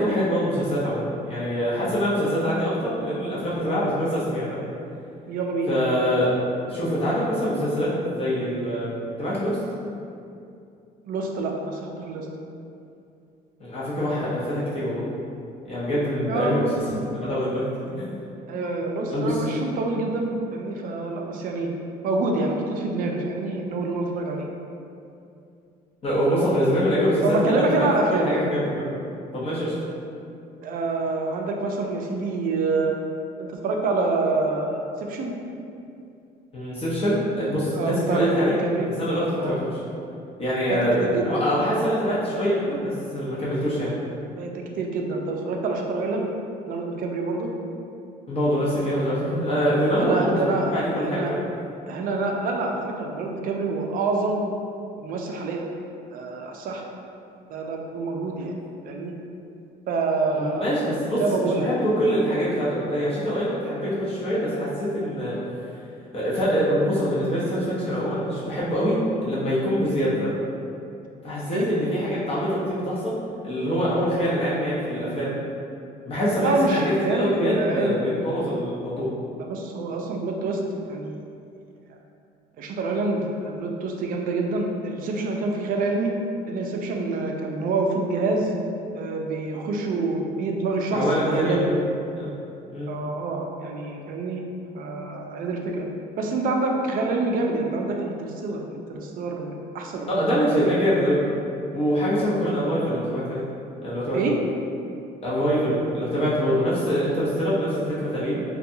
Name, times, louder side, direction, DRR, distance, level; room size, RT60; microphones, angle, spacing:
voice 1, 0.0-4.6 5.7-6.4 6.7-8.9 9.2-9.6 13.6-15.0 15.6-17.7 18.0-18.1 19.1-19.4 26.0-28.9 29.3-29.7 36.5-38.5 39.0-39.8 40.4-43.9 48.3-51.4 60.3-65.4 66.1-70.3 71.2-73.2 73.4-75.3 76.1-79.1 90.9-91.8 92.2-92.4 92.7-92.9 100.1-101.2 101.7-103.4 103.8-104.2 105.2-108.4, equal, 35° left, -9 dB, 0.6 m, -24 dB
voice 2, 5.3-5.7 11.1-12.3 16.3-17.1 18.5-21.7 22.0-24.5 27.2-28.3 30.6-32.9 33.4-35.3 37.7-38.9 39.4-39.6 40.7-41.4 44.4-46.3 46.7-47.5 50.0-51.3 51.9-54.4 55.0-55.6 56.1-56.8 57.5-58.5 58.8-59.1 59.9-60.8 61.2-61.7 71.5-71.7 76.4-78.1 78.3-78.6 79.4-80.6 80.9-81.2 81.9-82.0 82.6-86.1 86.5-88.6 88.9-91.7 92.9-94.4 94.7-95.9 96.2-100.7 104.1-104.4, right 3 dB, 55° right, 1 dB, 0.4 m, -27 dB
2.6 x 2.3 x 2.6 m, 2.6 s
cardioid pair, 110°, 17 cm